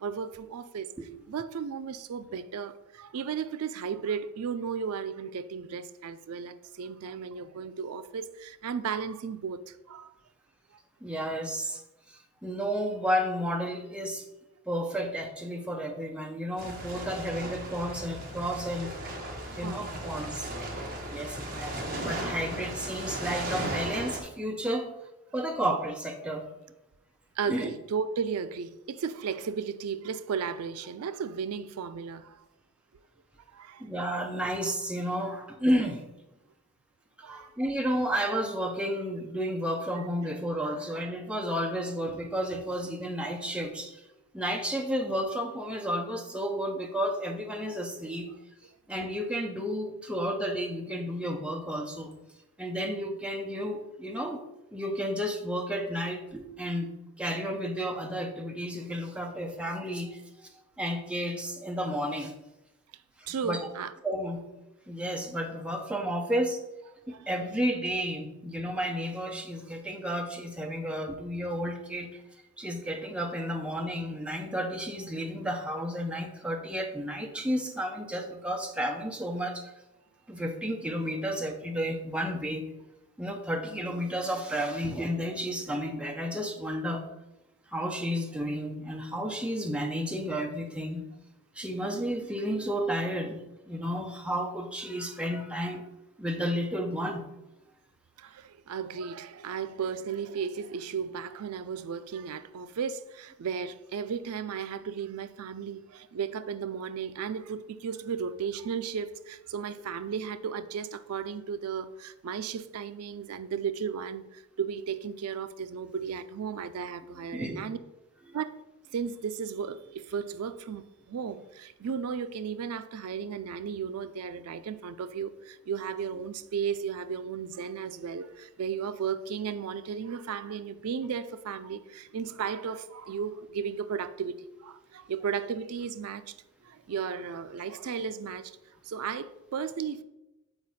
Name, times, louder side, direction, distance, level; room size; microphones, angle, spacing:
voice 1, 0.0-0.9 1.3-10.1 10.7-10.8 19.6-19.9 20.8-21.3 27.4-32.4 33.5-33.9 37.2-37.5 63.3-63.9 67.1-67.3 98.2-117.8 118.3-118.5 118.9-136.3 136.6-138.6 138.8-140.0, right 6 dB, 85° right, 0.4 m, -35 dB
voice 2, 11.0-11.8 12.1-14.2 14.7-19.0 19.5-20.5 21.1-24.9 25.3-26.5 27.5-27.7 33.8-36.0 37.3-44.0 44.3-48.3 48.9-52.1 52.6-54.4 54.7-56.9 57.2-60.2 60.8-62.3 63.2-63.7 64.0-64.4 64.9-66.6 67.1-72.1 72.6-79.7 80.3-82.7 83.2-87.0 87.7-91.0 91.5-95.8 96.2-97.2 117.3-117.6 118.3-118.4, equal, 5° right, 0.7 m, -32 dB
sound 1, 16.6-24.2, right 1 dB, 40° right, 1.4 m, -36 dB
7.8 x 4.7 x 4.1 m
head